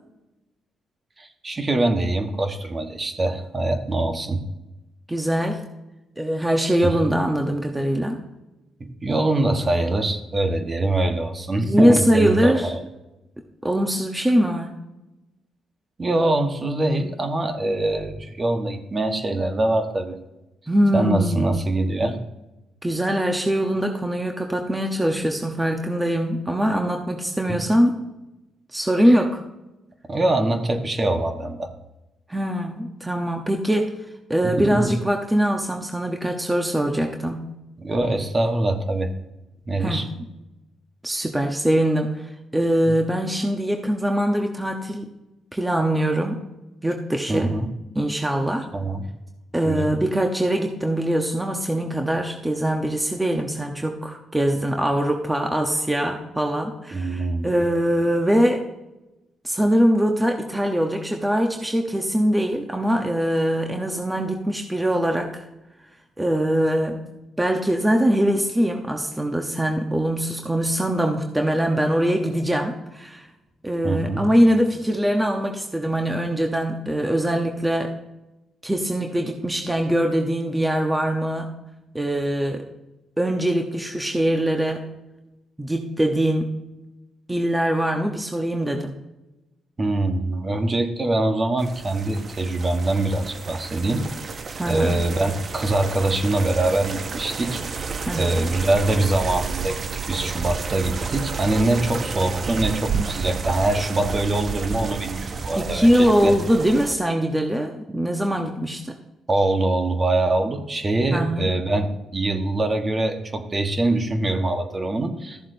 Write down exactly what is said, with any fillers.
Şükür ben de iyiyim. Koşturmaca işte. Hayat ne olsun. Güzel. Ee, Her şey yolunda anladığım kadarıyla. Yolunda sayılır. Öyle diyelim öyle olsun. Niye Seni sayılır? sormalı. Olumsuz bir şey mi var? Yok olumsuz değil ama e, yolunda gitmeyen şeyler de var tabii. Sen nasıl Hmm. nasıl gidiyor? Güzel, her şey yolunda, konuyu kapatmaya çalışıyorsun, farkındayım. Ama anlatmak istemiyorsan sorun yok. Yok anlatacak bir şey olmadı bende. Ha, tamam. Peki e, birazcık vaktini alsam sana birkaç soru soracaktım. Yok estağfurullah tabii. Heh, Nedir? süper, sevindim. E, ben şimdi yakın zamanda bir tatil planlıyorum. Yurt Hı dışı hı. inşallah. Tamam. Ee, Güzel. Birkaç yere gittim biliyorsun ama senin kadar gezen birisi değilim. Sen çok gezdin, Avrupa, Asya falan. Hı hı. Ee, Ve sanırım rota İtalya olacak. İşte daha hiçbir şey kesin değil ama e, en azından gitmiş biri olarak e, belki zaten hevesliyim aslında. Sen olumsuz konuşsan da muhtemelen ben oraya gideceğim. Hı Ee, hı. Ama yine de fikirlerini almak istedim. Hani önceden e, özellikle kesinlikle gitmişken gör dediğin bir yer var mı? Ee, Öncelikli şu şehirlere git dediğin iller var mı? Bir sorayım dedim. Hmm. Öncelikle ben o zaman kendi tecrübemden birazcık bahsedeyim. Hı hı. Ee, ben kız arkadaşımla beraber gitmiştik. Hı Ee, hı. Güzel de bir zamanında gittik. Biz Şubat'ta gittik. Hani ne çok soğuktu ne çok sıcaktı. Her Şubat öyle olur mu onu bilmiyorum bu arada İki yıl öncelikle. oldu değil mi sen gideli? Ne zaman gitmiştin? Oldu oldu bayağı oldu. Hı Şeyi hı. e, ben yıllara göre çok değişeceğini düşünmüyorum hava durumunun.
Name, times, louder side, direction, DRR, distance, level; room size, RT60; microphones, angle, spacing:
voice 1, 1.2-4.4 6.8-7.1 8.8-12.8 16.0-20.2 20.9-22.2 27.5-27.6 29.0-29.2 30.1-31.7 34.4-35.0 37.8-39.1 39.7-40.1 42.9-43.0 47.3-47.7 48.7-49.1 49.6-49.9 56.9-57.5 73.8-74.2 89.8-94.0 94.7-99.8 100.1-106.3 109.3-111.9 112.1-115.5, right 2 dB, 30° right, 6 dB, 1.3 m, -23 dB
voice 2, 5.1-5.6 6.2-8.2 11.7-12.7 13.6-14.8 20.7-21.5 22.8-28.0 28.7-29.4 32.3-33.9 34.3-37.5 39.8-40.1 41.0-45.1 45.5-46.4 46.8-47.5 48.0-48.7 49.5-58.6 59.4-65.5 66.2-67.1 67.4-73.3 73.6-77.9 78.6-81.5 81.9-82.6 83.2-84.9 85.6-86.5 87.3-89.0 94.6-95.1 98.0-98.5 105.6-108.9 111.1-111.5, equal, 10° right, 3 dB, 1.0 m, -22 dB
sound 1, 91.6-107.0, right 5 dB, 45° right, 0.8 m, -31 dB
14.0 x 7.2 x 2.7 m, 0.98 s
cardioid pair, 90°, 0 cm